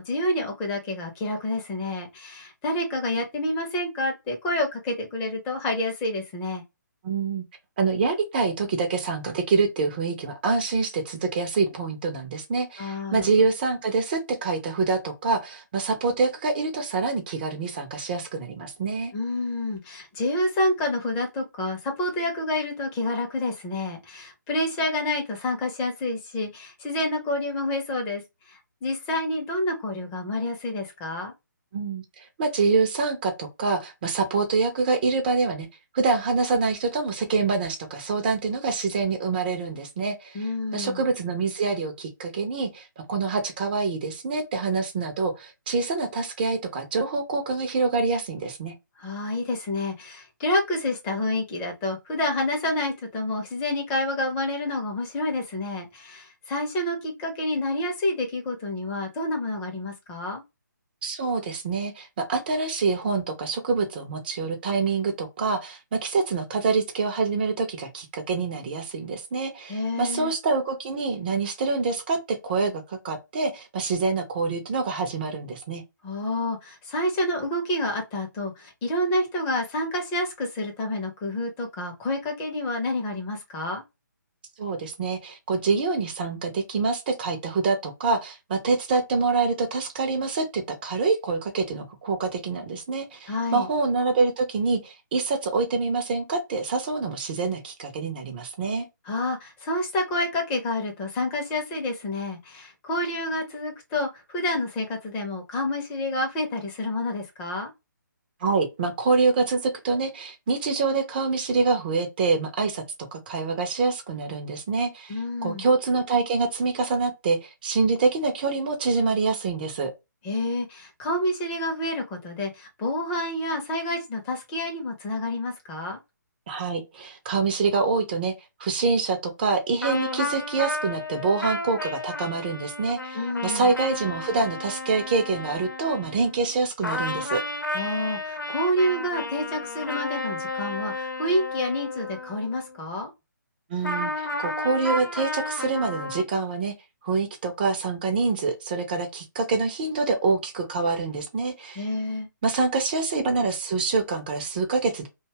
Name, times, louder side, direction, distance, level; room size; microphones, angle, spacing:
voice 1, 0.0-6.6 12.8-13.4 19.1-28.2 28.5-31.3 40.3-41.0 49.0-60.4 69.7-70.3 76.0-83.8 93.3-93.7 99.0-107.7 115.1-115.7 120.2-126.0 133.1-133.7 137.7-143.1 151.8-152.3, left 1 dB, 15° left, 0.6 m, -28 dB
voice 2, 7.0-7.4 7.8-19.1 31.7-35.7 35.9-48.7 61.0-75.8 84.6-98.9 108.4-112.8 113.1-119.9 126.5-128.3 128.6-137.4 143.7-146.7 147.0-151.9 152.4-155.1, right 4 dB, 30° right, 0.5 m, -26 dB
sound 1, 129.8-136.6 136.8-142.8 143.8-146.2, left 2 dB, 85° left, 0.8 m, -32 dB
2.7 x 2.2 x 2.8 m
figure-of-eight pair, 140°, 11 cm